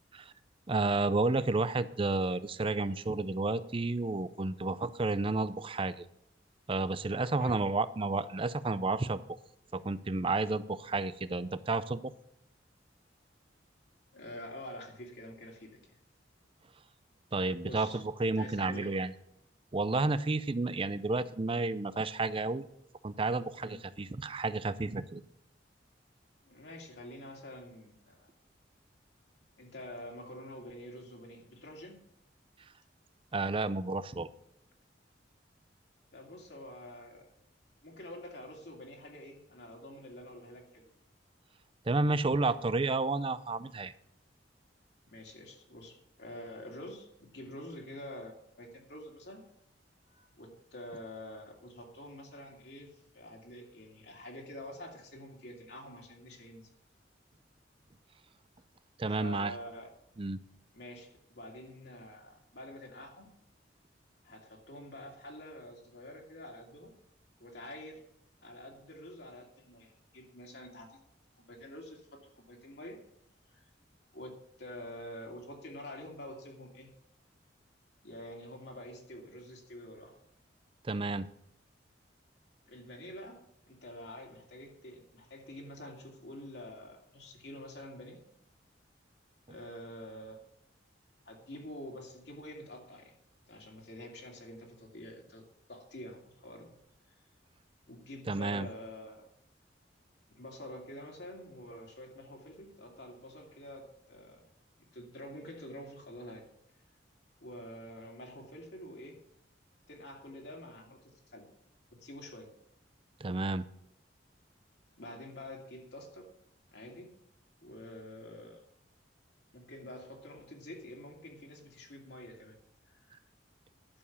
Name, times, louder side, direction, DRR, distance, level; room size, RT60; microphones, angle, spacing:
voice 1, 0.7-6.0 6.7-9.2 9.7-12.1 17.3-19.1 19.7-22.6 23.0-25.2 33.3-34.3 41.9-43.9 59.0-59.5 60.2-60.4 80.8-81.3 98.3-98.7 113.2-113.7, right 3 dB, 30° right, 14 dB, 0.5 m, -31 dB
voice 2, 14.1-16.0 17.6-18.9 23.6-23.8 26.4-28.3 29.6-32.0 36.1-37.3 37.8-40.9 45.1-49.4 50.1-52.9 53.1-56.7 59.2-59.9 60.7-63.3 64.2-66.9 67.4-68.0 68.4-70.9 71.5-72.1 72.5-73.0 73.5-73.6 74.1-76.9 78.0-80.2 82.7-88.2 89.5-90.4 91.2-93.1 93.5-95.4 95.7-96.7 97.9-99.3 100.3-104.4 104.9-106.5 107.4-109.2 109.9-111.0 111.3-111.4 112.0-112.5 115.0-116.3 116.7-117.1 117.6-118.6 119.5-122.6 123.0-123.2, left 1 dB, 65° left, 0 dB, 2.6 m, -47 dB
11.5 x 7.1 x 7.0 m, 0.74 s
head